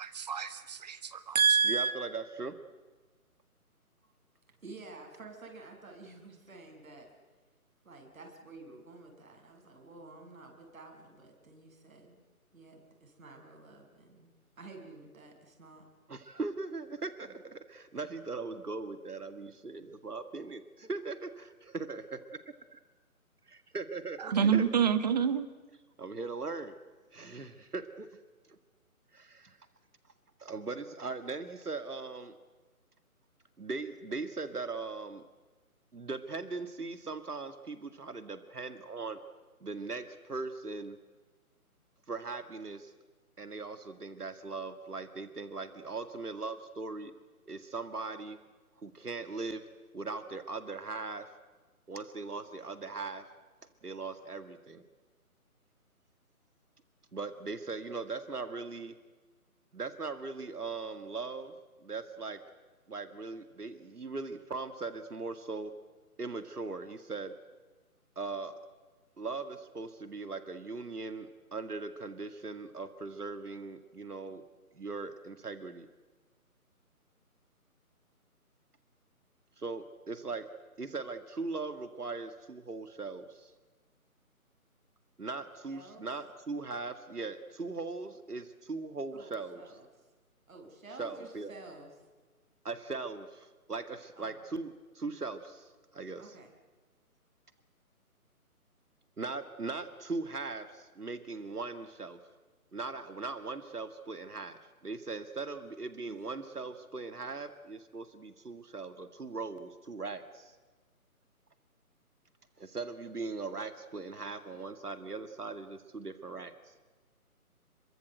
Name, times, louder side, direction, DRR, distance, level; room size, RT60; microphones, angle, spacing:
voice 1, 0.0-1.9 24.3-25.5, right 7 dB, 25° right, 13 dB, 1.4 m, -27 dB
voice 2, 1.6-2.5 16.1-22.4 22.7-22.8 23.5-24.8 26.0-26.7 27.1-28.1 28.5-28.6 29.1-29.7 30.4-32.4 33.6-35.2 35.9-39.2 39.6-41.0 42.1-42.9 43.4-47.1 47.5-48.4 48.8-49.7 49.9-51.3 51.9-53.3 53.8-54.8 57.1-59.0 59.7-62.4 62.9-65.7 66.2-67.3 68.2-68.5 69.2-74.4 74.7-75.9 79.6-80.5 80.8-83.5 85.2-89.8 91.0-91.5 92.6-96.4 99.2-102.2 102.7-110.6 112.6-116.8, right 3 dB, 80° right, 10 dB, 2.3 m, -39 dB
voice 3, 4.6-7.1 7.8-12.2 12.5-15.9 85.7-86.1 89.1-89.8 90.5-91.9 94.2-94.3 96.2-96.5 106.1-106.2, right 3 dB, 60° right, 3 dB, 7.3 m, -51 dB
27.0 x 23.5 x 7.9 m, 1.3 s
figure-of-eight pair, 155°, 45 cm